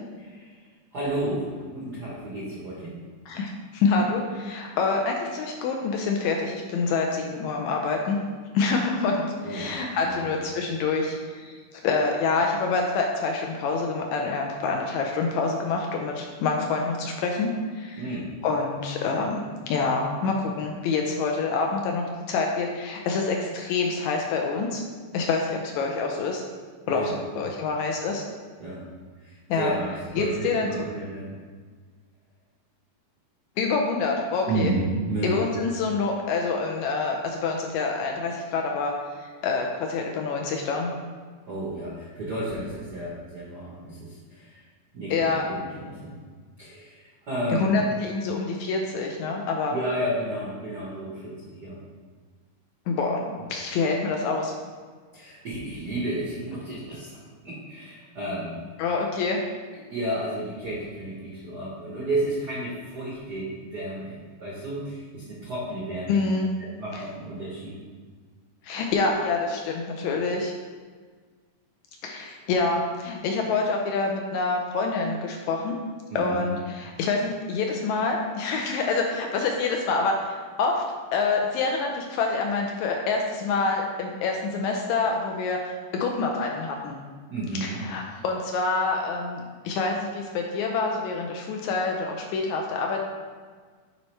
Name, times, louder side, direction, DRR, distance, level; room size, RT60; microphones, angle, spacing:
voice 1, 0.9-2.9 9.4-9.7 10.0-10.2 18.0-18.3 26.9-27.5 28.6-28.8 29.2-31.3 34.5-35.3 41.5-44.6 44.9-46.1 46.6-47.7 49.7-51.8 55.1-57.1 57.4-58.5 59.9-66.2 66.6-67.7 76.1-76.4 87.3-87.8, right 1 dB, 70° right, -6 dB, 0.9 m, -32 dB
voice 2, 3.3-8.2 8.5-11.5 11.8-17.5 17.8-18.1 18.4-24.8 25.1-26.4 26.9-28.2 29.5-29.8 30.2-30.7 33.6-34.7 35.2-38.9 39.4-40.9 45.1-45.5 47.5-49.8 52.9-54.5 58.8-59.4 66.1-66.5 66.9-67.0 68.6-70.5 72.0-75.8 76.2-80.8 81.1-87.0 87.6-93.0, left 4 dB, 80° left, 1 dB, 1.8 m, -26 dB
9.2 x 4.2 x 3.2 m, 1.5 s
omnidirectional pair, 3.7 m